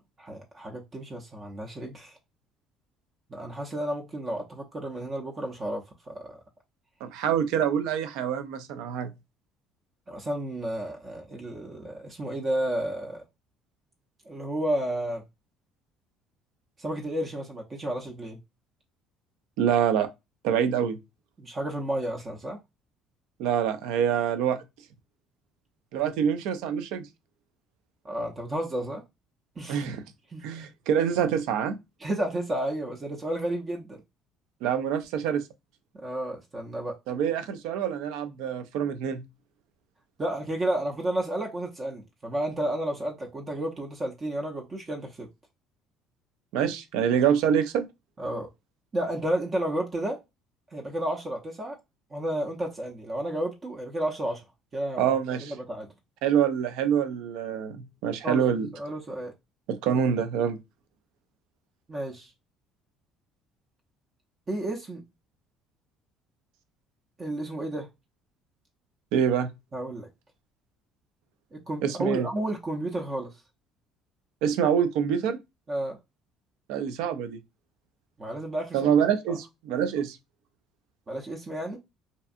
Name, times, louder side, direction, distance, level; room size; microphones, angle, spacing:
voice 1, 0.2-2.2 3.3-6.4 10.1-13.2 14.3-15.2 16.8-18.4 21.4-22.6 28.0-29.0 29.6-29.8 30.3-30.4 32.0-34.0 35.9-37.0 40.2-45.3 48.2-48.5 48.9-50.2 50.7-51.8 52.1-54.5 54.7-55.1 55.4-55.9 58.2-58.4 58.7-59.3 61.9-62.3 64.5-65.0 67.2-67.9 69.7-70.1 71.5-73.4 75.7-76.0 78.2-78.9 79.3-79.4 81.1-81.8, right 1 dB, 35° right, 0.6 m, -32 dB
voice 2, 7.0-9.1 19.6-20.1 20.4-21.0 23.4-24.6 25.9-27.1 29.7-30.0 30.4-31.8 34.6-35.5 37.1-39.2 46.5-47.9 55.0-55.5 56.2-58.7 59.7-60.6 69.1-69.5 71.8-72.3 74.4-75.4 76.7-77.4 78.7-80.2, right 8 dB, 80° right, 0.4 m, -26 dB
2.6 x 2.4 x 2.4 m
supercardioid pair, 80°, 0 cm